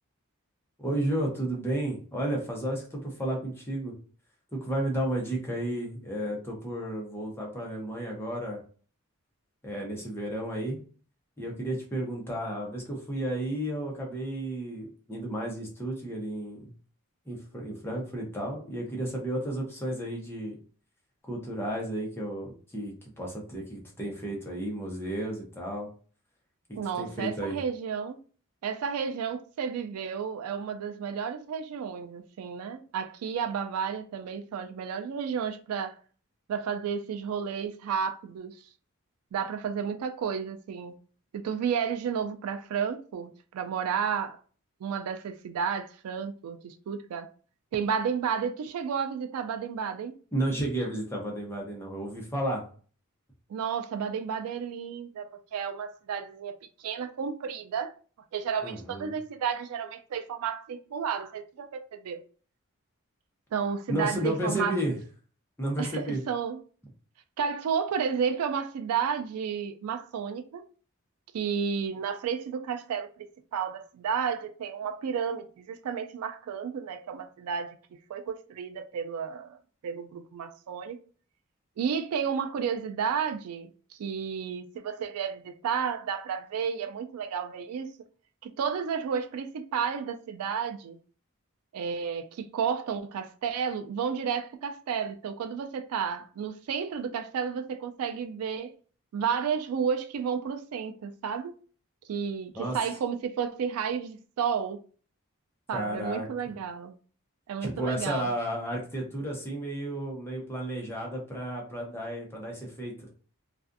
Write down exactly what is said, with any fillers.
Oi, Jô, tudo bem? Olha, faz horas que estou por falar contigo. Tu que vai me dar uma dica aí. Estou por voltar para a Alemanha agora, é, nesse verão aí. E eu queria te perguntar, a vez que eu fui aí, eu acabei indo mais em Stuttgart, em, em, Fra- em Frankfurt e tal. E eu queria saber outras opções aí de culturais aí que eu que, que possa ter, que tu tem feito aí, museus e tal. O que que tu tem Nossa, feito essa aí? região, essa região que você viveu é uma das melhores regiões, assim, né? Aqui a Bavária também são as melhores regiões para para fazer esses rolês rápidos. Dá para fazer muita coisa, assim. Se tu vieres de novo para Frankfurt, para morar uma dessas cidades, Frankfurt, Stuttgart, tem Baden-Baden. Tu chegou a visitar Baden-Baden? Não cheguei a visitar Baden-Baden, não. Eu ouvi falar. Nossa, Baden-Baden é linda, porque é uma cidadezinha pequena, comprida, porque geralmente todas as Uhum. cidades geralmente têm formato circular, não sei se tu já percebeu. São Não, se- cidades não em formato, percebi. Não percebi. são Karlsruhe, por exemplo, é uma cidade maçônica, que na frente do castelo principal da cidade tem uma pirâmide, justamente marcando, né, que é uma cidade que foi construída pela, pelo grupo maçônico. E tem uma curiosidade que, se você vier visitar, dá para ver, e é muito legal ver isso, que todas as ruas principais da cidade, é, que cortam o castelo, vão direto para o castelo. Então, quando você está no centro do castelo, você consegue ver várias ruas que vão para o centro, sabe? Que, que saem Nossa, como se fossem raios de sol, sabe? É muito caraca. legal. É muito Tipo, essa legal. arquitetura assim meio, meio planejada para para dar, para dar esse efeito.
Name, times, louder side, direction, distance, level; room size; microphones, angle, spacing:
voice 1, 0.8-3.9 4.5-8.6 9.6-10.8 11.4-16.7 17.3-20.6 21.3-25.9 26.7-27.6 50.3-52.6 58.6-59.1 63.9-64.9 65.6-66.2 102.5-102.8 105.7-106.3 107.6-113.1, right 1 dB, 10° left, 0.7 m, -32 dB
voice 2, 26.8-28.2 28.6-36.0 36.5-38.6 39.3-41.0 41.3-44.4 44.8-47.3 47.7-50.1 53.5-57.9 58.3-62.2 63.5-65.0 65.8-66.6 67.4-70.6 71.3-73.1 73.5-77.8 78.1-79.6 79.8-81.0 81.8-87.9 88.4-91.0 91.7-98.7 99.1-101.6 102.1-104.8 105.7-106.9 107.5-108.3, right 7 dB, 80° right, 0.3 m, -32 dB
2.4 x 2.4 x 2.4 m
head